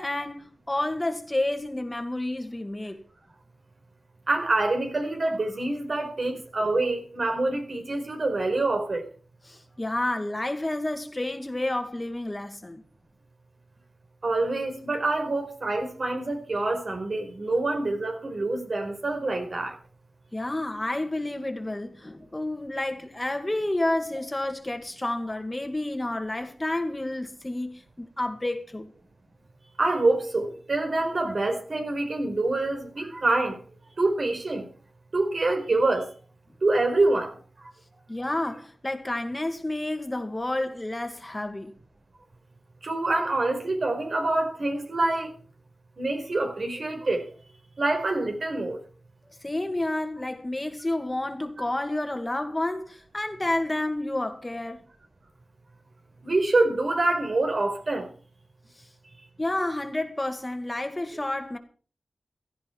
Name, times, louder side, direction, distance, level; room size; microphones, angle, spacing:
voice 1, 0.0-3.0 9.4-12.8 20.3-28.9 38.1-41.7 49.3-54.8 58.8-58.9 59.4-61.6, left 1 dB, 20° left, 2.1 m, -30 dB
voice 2, 4.3-9.1 14.2-19.8 29.8-33.6 34.0-34.7 35.1-36.1 36.6-37.3 37.6-37.7 42.8-45.3 46.0-47.3 47.8-48.8 56.2-58.1, right 2 dB, 55° right, 4.6 m, -26 dB
17.0 x 14.0 x 4.7 m
wide cardioid pair, 70°, 0 cm